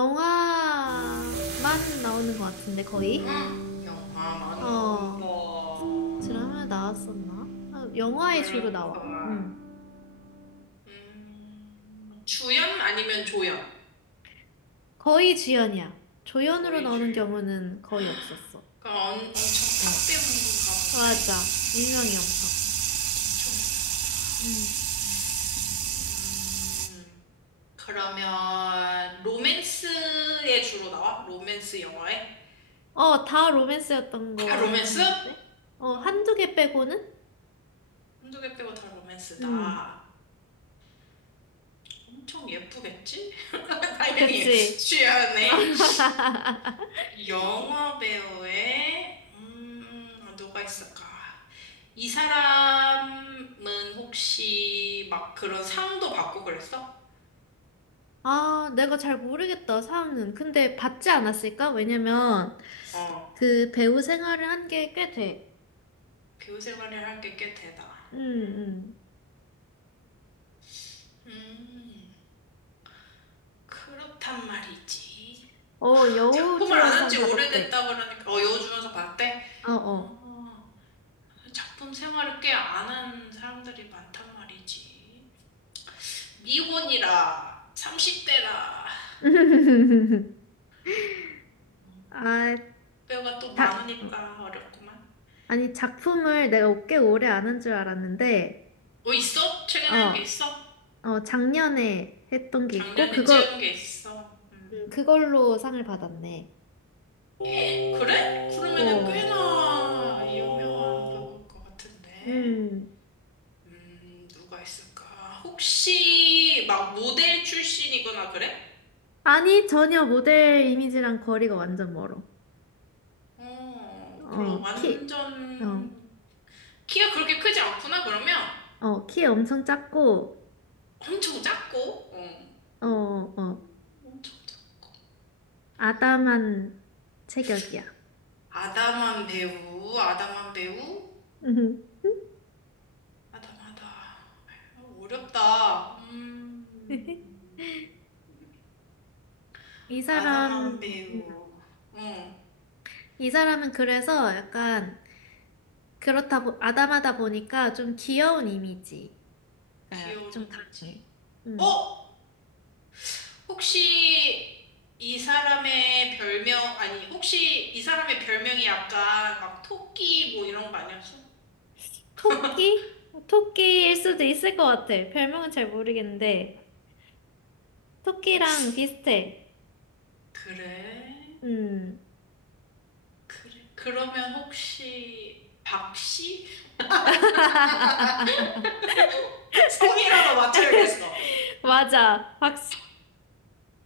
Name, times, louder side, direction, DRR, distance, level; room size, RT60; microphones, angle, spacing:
voice 1, 0.0-3.3 4.6-5.3 6.3-7.5 7.7-9.6 15.0-15.9 16.3-18.4 19.8-20.0 20.9-21.5 21.7-22.5 24.4-24.7 33.0-35.1 35.8-37.0 39.4-39.8 44.2-44.7 45.4-47.5 58.2-63.0 63.4-65.4 68.1-68.9 75.8-77.7 79.6-80.1 89.2-90.3 90.9-91.4 92.1-92.6 93.6-93.7 94.0-94.1 95.5-98.5 99.9-100.2 101.0-103.5 104.7-106.5 108.8-109.2 112.2-112.9 119.2-122.3 124.2-125.0 125.6-125.9 128.8-130.3 132.8-133.6 135.8-136.7 137.3-137.9 141.4-142.2 146.9-147.2 147.6-147.9 149.9-151.2 152.9-154.9 156.0-159.1 159.9-160.9 161.5-161.7 172.2-172.8 173.1-176.5 178.0-179.3 181.4-182.0 187.0-189.1 189.5-192.7, left 5 dB, 65° left, 13 dB, 0.7 m, -24 dB
sound 1, 0.9-10.6, right 3 dB, 50° right, 2.4 m, -36 dB
voice 2, 3.2-6.5 8.3-8.6 8.9-9.4 10.9-13.6 16.6-17.2 17.9-18.4 18.8-21.2 23.4-24.4 25.0-25.5 26.1-27.2 27.8-32.2 34.5-35.2 35.9-36.3 38.2-39.9 42.1-46.0 47.1-56.8 62.9-63.2 66.4-68.0 68.3-68.7 70.7-71.0 71.2-72.0 73.7-75.4 75.9-80.6 81.5-85.2 85.9-89.2 91.8-92.0 93.1-95.0 99.0-100.5 102.8-103.7 104.0-104.8 107.4-111.4 111.8-112.6 113.6-118.5 123.4-126.0 126.5-128.5 131.0-132.5 132.9-133.0 133.5-133.6 134.0-134.2 137.4-137.6 138.5-141.1 143.4-144.2 144.5-147.6 149.6-149.8 150.1-151.6 151.9-152.3 159.9-160.4 161.6-161.8 162.9-163.3 163.6-164.4 165.0-171.1 172.2-172.3 178.4-178.6 180.3-181.4 183.3-183.4 183.8-185.3 185.6-186.6 186.9-187.1 187.6-188.5 189.1-189.3 189.8-191.1, left 4 dB, 50° left, 3 dB, 3.2 m, -28 dB
sound 2, 19.3-26.9, right 10 dB, 90° right, 1.1 m, -27 dB
Singing, 107.4-111.3 111.6-111.7, left 2 dB, 85° left, 3.6 m, -28 dB
16.5 x 7.2 x 8.9 m, 0.70 s
head